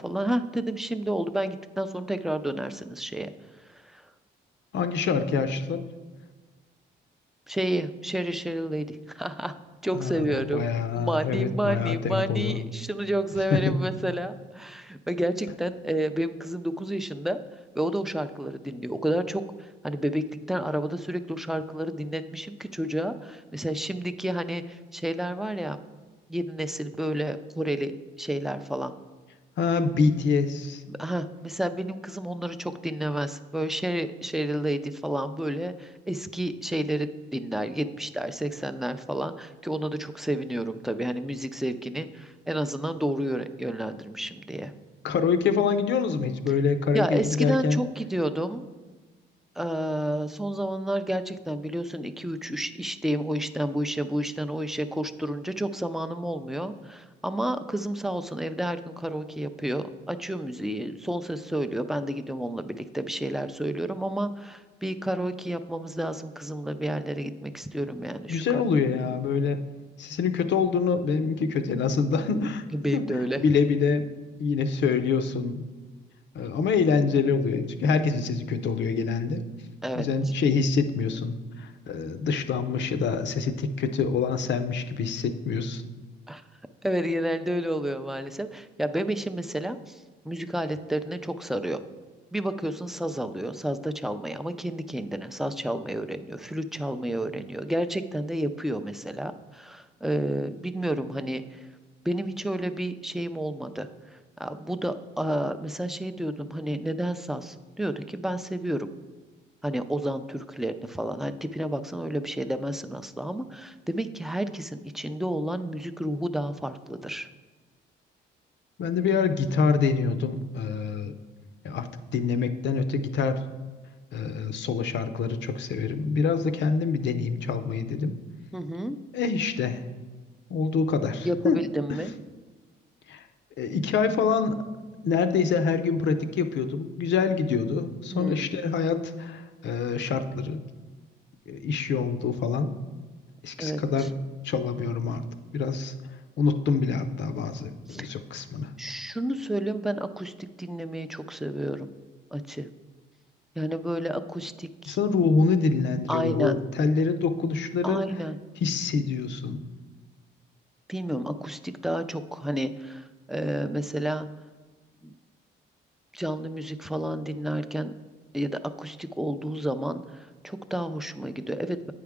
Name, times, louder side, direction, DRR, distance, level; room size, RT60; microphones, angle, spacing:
voice 1, 0.0-3.3 3.7-4.1 7.5-9.5 9.8-10.7 11.0-17.4 17.7-25.8 26.3-28.9 30.9-44.7 46.9-48.7 49.6-68.6 72.7-73.4 79.8-80.1 86.3-86.4 86.8-91.8 92.3-101.7 102.0-108.9 109.6-117.3 128.5-129.0 131.2-132.1 138.1-138.5 143.6-144.1 147.9-148.1 148.8-152.0 152.3-152.7 153.6-155.0 156.1-156.6 157.8-158.4 160.9-164.3 165.0-165.1 166.1-167.9 168.3-171.9, right 1 dB, ahead, 10 dB, 0.4 m, -30 dB
voice 2, 4.7-5.8 9.9-12.6 13.5-13.8 29.6-30.8 45.0-47.8 68.3-69.6 70.0-72.6 72.9-74.1 74.4-75.6 76.3-79.4 80.0-85.8 118.8-121.1 121.6-123.4 124.1-128.2 129.1-129.8 130.5-131.6 133.1-133.2 133.6-134.6 135.0-140.6 141.5-142.8 143.4-144.1 144.4-145.2 145.5-145.9 146.4-148.7 154.9-158.1 158.6-159.6, left 5 dB, 65° left, 9 dB, 0.6 m, -26 dB
8.6 x 4.8 x 3.5 m, 1.4 s
cardioid pair, 90°, 20 cm